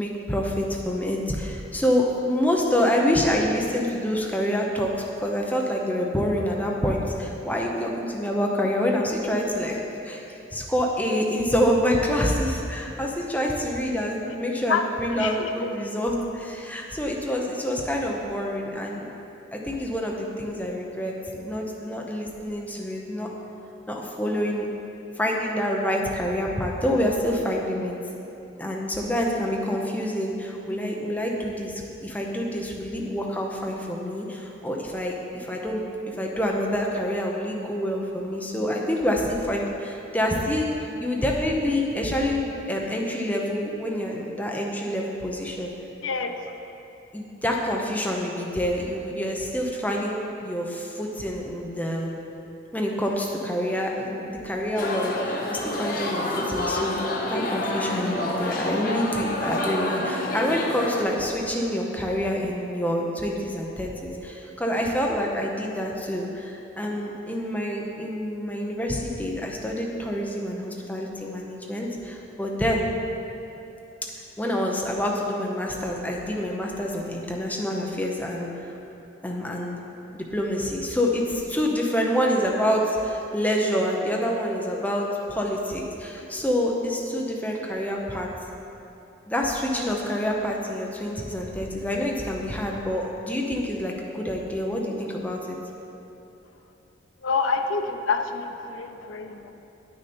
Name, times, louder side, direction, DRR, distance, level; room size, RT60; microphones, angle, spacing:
voice 1, 0.0-19.1 19.5-23.3 23.9-24.7 25.2-28.0 28.6-45.7 47.1-52.2 52.7-72.9 74.4-78.8 79.2-79.8 80.1-88.3 89.3-95.6, equal, 10° left, -1 dB, 0.7 m, -27 dB
voice 2, 15.1-15.7 46.0-46.6 97.2-99.5, left 4 dB, 85° left, 6 dB, 0.6 m, -27 dB
sound 1, 54.7-61.0, left 1 dB, 45° left, 0.8 m, -28 dB
8.9 x 6.4 x 4.4 m, 2.9 s
head